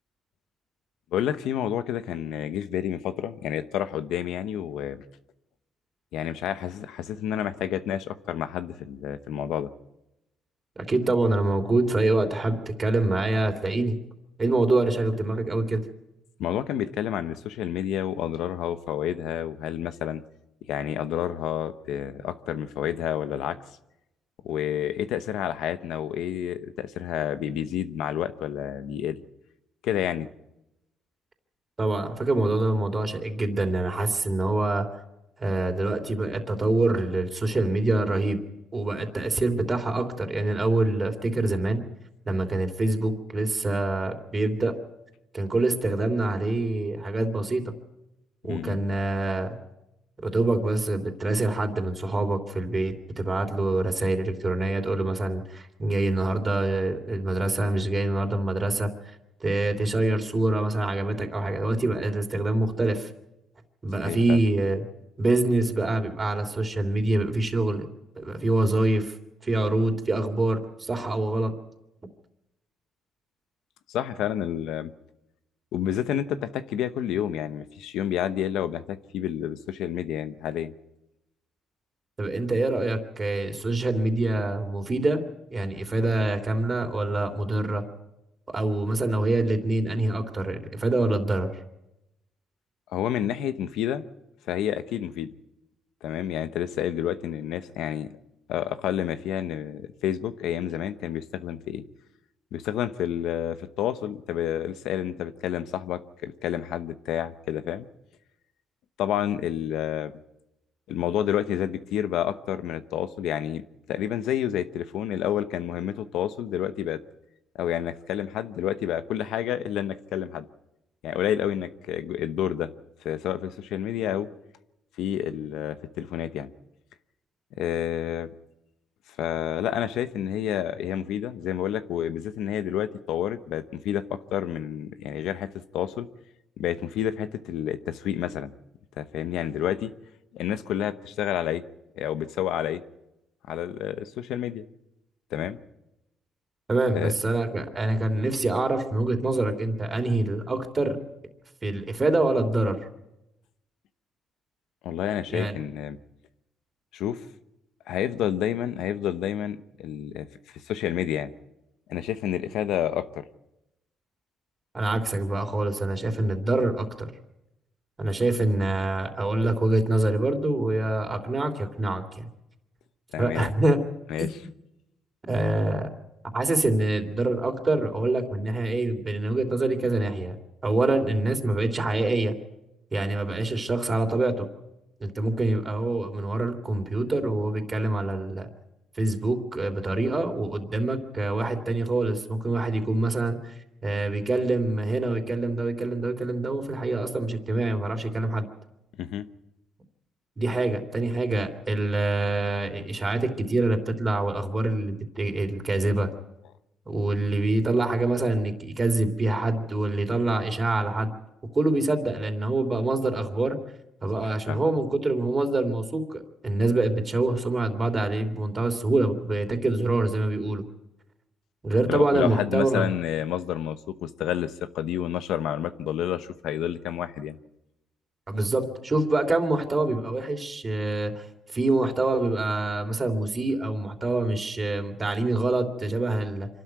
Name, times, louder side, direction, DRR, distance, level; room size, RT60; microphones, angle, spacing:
voice 1, 1.1-5.0 6.1-9.7 16.4-20.2 20.7-23.6 24.4-29.2 29.8-30.3 48.5-48.8 64.0-64.4 73.9-74.9 75.7-80.7 92.9-94.0 94.5-95.3 96.0-98.1 98.5-101.8 102.5-107.9 109.0-110.2 110.9-113.6 113.9-117.0 117.5-120.5 121.0-122.7 123.0-124.3 125.0-126.5 127.6-128.3 129.2-136.1 136.6-138.5 139.0-139.9 140.3-141.6 142.0-142.8 143.5-144.6 145.3-145.6 146.9-147.1 154.8-156.0 156.9-157.2 157.9-160.3 160.7-161.3 161.9-163.2 173.1-173.5 174.1-174.3 199.0-199.3 214.2-214.6 221.9-227.4, left 10 dB, 90° left, 11 dB, 1.0 m, -29 dB
voice 2, 10.8-14.0 14.4-15.8 31.8-34.9 35.4-38.4 38.7-41.8 42.2-44.7 45.3-47.7 48.4-49.6 50.2-58.9 59.4-63.1 63.8-64.8 65.2-67.9 68.2-69.1 69.4-71.5 82.2-85.2 85.5-87.8 88.5-91.5 146.7-151.0 151.6-152.8 155.3-155.5 164.7-167.1 168.0-172.0 173.2-173.8 175.3-175.9 176.3-180.4 180.6-182.3 182.9-184.5 185.0-188.5 189.0-193.5 193.8-198.5 200.4-206.1 206.9-211.1 211.5-213.6 214.0-220.6 221.6-222.9 228.3-231.2 231.5-236.5, right 2 dB, 30° right, 5 dB, 3.0 m, -25 dB
26.0 x 12.5 x 9.4 m, 0.90 s
cardioid pair, 90°, 0 cm